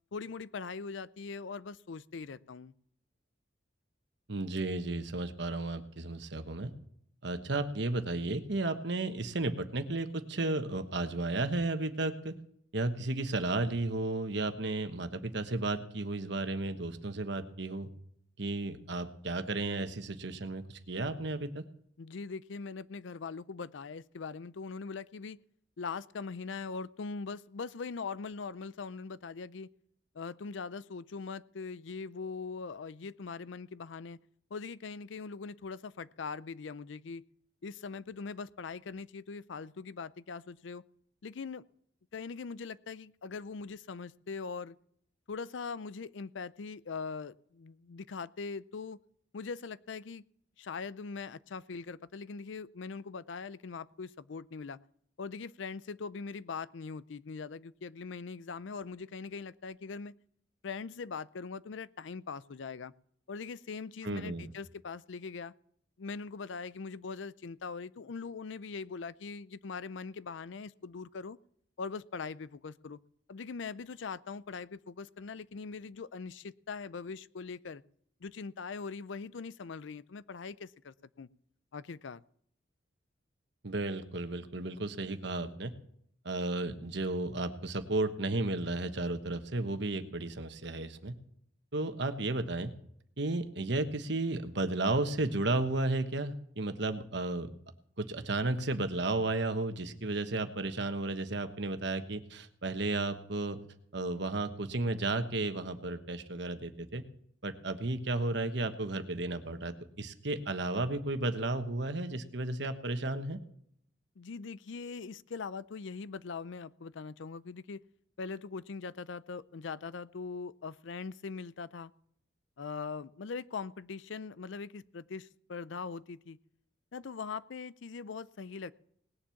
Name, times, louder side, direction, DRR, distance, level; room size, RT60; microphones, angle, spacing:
voice 1, 0.1-2.7 22.0-25.4 25.8-29.7 30.1-34.2 34.5-37.3 37.6-40.8 41.2-41.6 42.1-44.8 45.3-49.0 49.3-50.2 50.6-54.8 55.2-60.1 60.6-62.9 63.3-65.5 66.0-71.4 71.8-73.0 73.3-77.8 78.2-81.3 81.7-82.2 114.2-117.8 118.2-121.9 122.6-126.4 126.9-128.7, left 5 dB, 70° left, 19 dB, 0.5 m, -41 dB
voice 2, 4.3-6.7 7.2-12.3 12.7-17.9 18.4-21.6 64.0-64.5 83.6-85.7 86.2-91.1 91.7-92.7 93.2-97.5 98.0-103.6 103.9-107.0 107.4-113.4, right 2 dB, 60° right, 8 dB, 1.2 m, -33 dB
19.0 x 7.4 x 7.1 m, 0.68 s
head